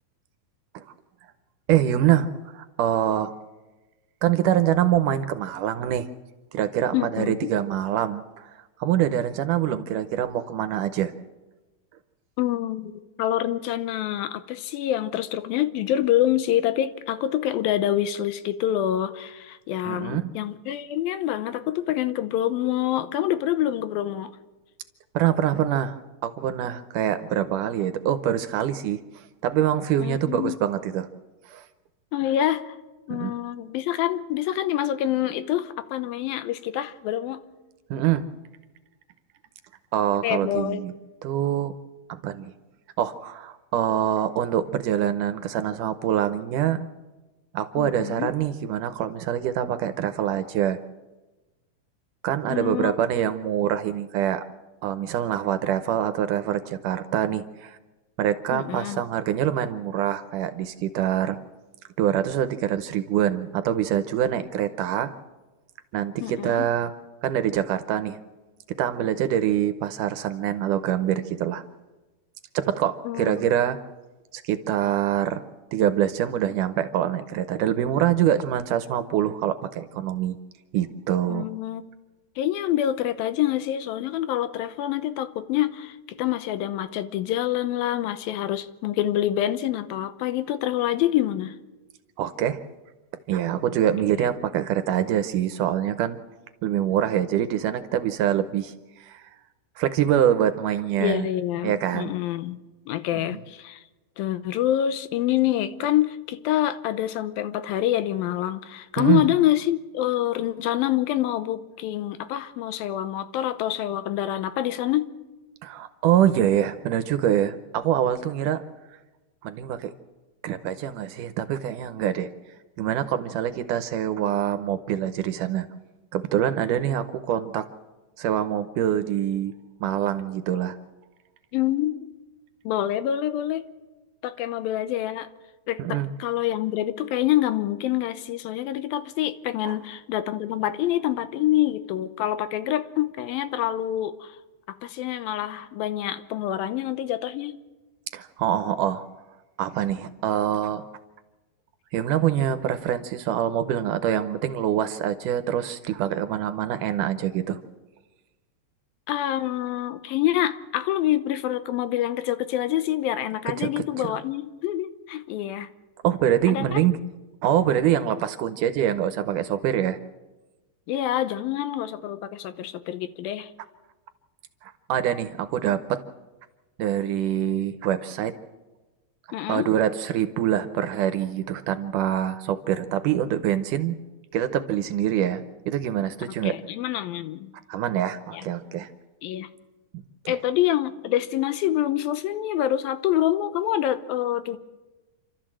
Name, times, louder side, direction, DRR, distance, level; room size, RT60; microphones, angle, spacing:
voice 1, 1.7-3.3 4.2-6.1 6.5-11.1 19.9-20.3 25.1-31.1 31.5-31.6 33.1-33.3 37.9-38.3 39.9-40.9 41.2-41.7 42.1-42.5 43.0-46.9 47.5-50.8 52.2-54.4 54.8-57.8 58.2-61.4 62.0-65.1 65.9-66.9 67.2-68.2 68.8-71.6 72.5-73.8 74.3-75.4 75.7-80.4 80.7-81.5 92.2-92.6 93.3-96.2 96.6-98.7 99.0-99.2 99.8-101.3 101.6-102.1 103.1-103.4 109.0-109.3 115.6-118.6 119.4-119.9 120.4-122.3 122.8-125.7 126.1-127.7 128.2-129.5 129.8-130.8 135.8-136.1 139.6-139.8 148.1-149.1 149.6-150.9 151.9-157.6 163.6-163.8 166.0-167.0 167.4-170.0 174.6-176.0 176.8-178.3 179.5-184.0 184.3-186.6 187.7-188.9 190.3-190.4, right 10 dB, 75° right, 11 dB, 2.2 m, -25 dB
voice 2, 6.9-7.5 12.4-12.9 13.2-24.3 30.0-30.6 32.1-32.8 33.1-37.5 40.2-40.8 47.8-48.3 52.5-53.3 58.5-59.0 66.2-66.7 73.0-73.6 81.3-81.9 82.4-91.6 94.2-94.3 101.0-102.6 102.9-103.8 104.2-115.1 131.5-132.1 132.7-133.6 134.2-135.3 135.7-144.4 144.7-147.6 159.1-165.7 166.5-166.7 170.9-173.5 179.3-179.7 186.4-187.5 188.3-188.5 189.2-189.5 190.3-194.6, left 12 dB, 85° left, 13 dB, 2.7 m, -26 dB
29.0 x 13.0 x 7.6 m, 1.1 s
omnidirectional pair, 4.1 m